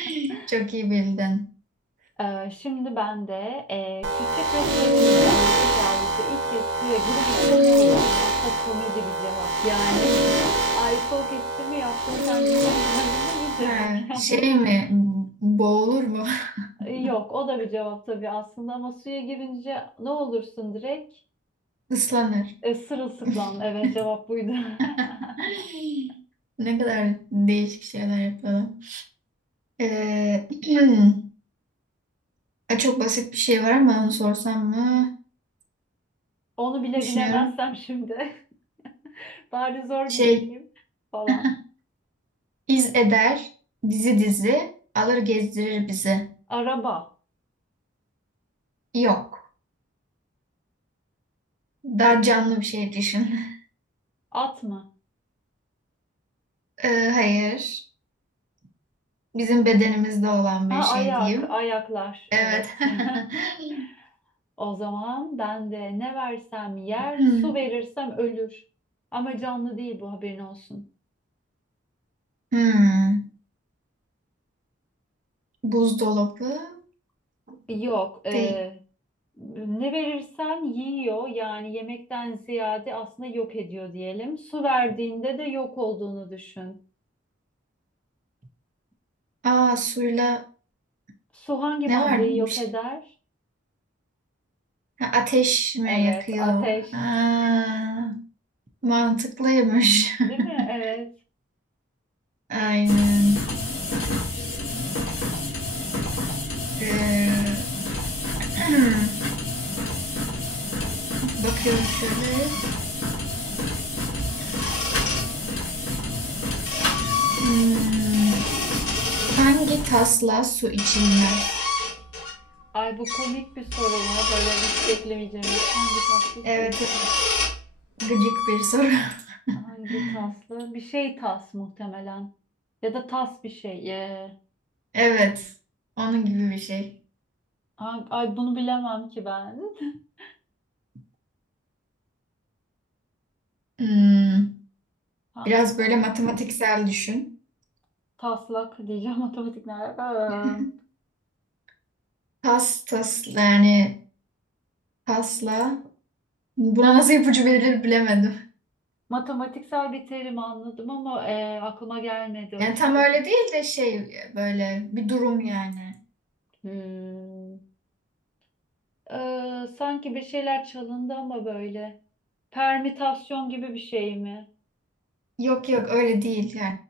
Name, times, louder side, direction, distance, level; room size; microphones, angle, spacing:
voice 1, 0.0-1.5 13.6-17.1 21.9-22.5 23.2-23.5 23.8-23.9 24.8-25.1 25.4-26.2 26.6-29.0 29.8-31.3 32.7-35.1 37.0-37.5 40.1-40.4 41.3-41.6 42.7-43.5 43.8-44.7 44.9-46.3 48.9-49.3 51.8-53.6 56.8-57.8 59.3-61.5 62.3-63.8 67.1-67.6 72.5-73.3 75.6-76.8 78.3-78.5 89.4-90.4 91.9-92.6 95.0-98.2 98.8-100.9 102.5-103.5 106.8-107.7 108.4-109.2 111.2-112.6 117.4-118.5 119.3-121.5 126.4-127.2 128.0-130.3 134.9-135.5 136.0-137.0 143.8-144.6 145.4-147.3 150.4-150.7 152.4-154.0 155.1-155.8 156.6-158.4 162.6-166.0 175.4-176.7, right 1 dB, 40° right, 0.6 m, -22 dB
voice 2, 2.2-10.3 10.7-14.6 16.8-21.0 22.6-25.5 36.6-38.4 39.1-40.6 41.1-41.4 46.5-47.0 54.3-54.8 60.7-64.1 64.6-68.6 69.1-70.8 77.7-78.8 79.4-86.7 91.3-93.0 95.8-97.0 100.3-101.1 122.7-127.0 129.5-132.3 132.8-134.3 137.8-140.3 145.4-145.9 148.2-150.7 159.1-162.7 166.6-167.6 169.1-171.9 172.5-174.5, right 1 dB, 5° left, 0.5 m, -30 dB
sound 1, 4.0-13.8, right 1 dB, 65° right, 0.9 m, -22 dB
sound 2, 102.9-120.1, left 2 dB, 85° left, 1.9 m, -29 dB
sound 3, 111.4-112.7 114.0-115.3 116.2-117.8 118.1-119.5 120.7-122.3 122.6-122.7 123.0-123.4 123.6-125.1 125.4-127.6 128.0-128.9, left 4 dB, 65° left, 1.7 m, -26 dB
5.5 x 2.8 x 2.6 m
head